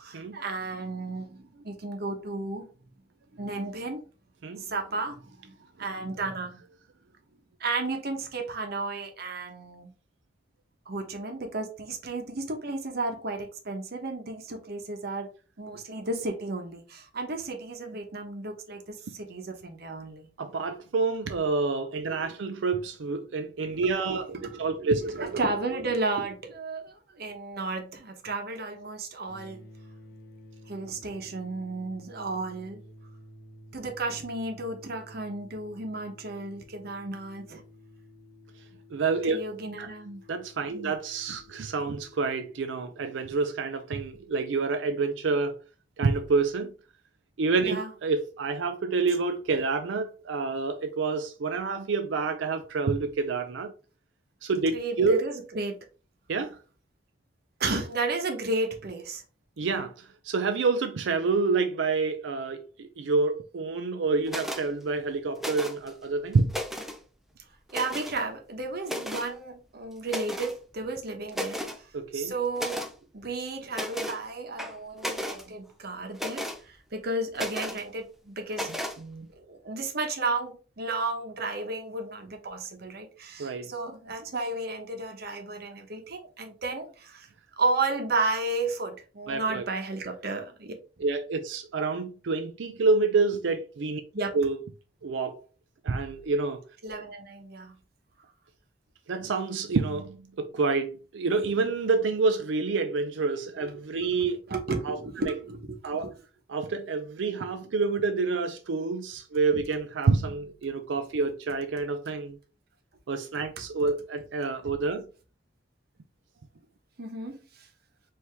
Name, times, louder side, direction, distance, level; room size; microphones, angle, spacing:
voice 1, 0.0-2.6 3.4-4.0 4.6-6.6 7.6-9.9 10.9-15.3 15.6-20.3 22.0-22.4 23.7-23.9 24.3-29.6 30.7-32.8 33.7-37.6 39.3-40.2 40.7-40.9 47.6-47.9 54.7-55.8 57.6-59.2 67.7-71.9 72.1-72.8 73.1-78.7 79.4-87.3 87.6-90.7 94.1-94.4 96.8-97.8 104.5-106.1 117.0-117.7, right 3 dB, 60° right, 1.0 m, -33 dB
voice 2, 20.4-25.3 38.9-39.4 39.8-39.9 40.3-45.6 46.0-46.7 47.4-53.7 54.4-55.2 56.3-56.6 59.6-66.5 71.9-72.3 79.0-79.3 83.4-83.7 89.3-89.6 91.0-94.0 94.3-94.6 95.0-95.4 95.8-96.6 99.1-104.4 104.8-105.0 105.3-105.4 105.8-106.1 106.5-112.4 113.1-115.1, right 4 dB, 85° right, 0.4 m, -28 dB
sound 1, 29.3-43.3, left 1 dB, 50° left, 1.5 m, -52 dB
sound 2, 64.3-64.6 65.4-65.9 66.3-67.0 67.7-68.2 68.8-69.3 70.1-70.6 71.0-71.1 71.3-71.8 72.6-72.9 73.7-74.2 74.6-75.4 76.1-76.6 77.3-77.8 78.5-79.0, equal, ahead, 0.5 m, -34 dB
4.6 x 2.8 x 3.3 m
head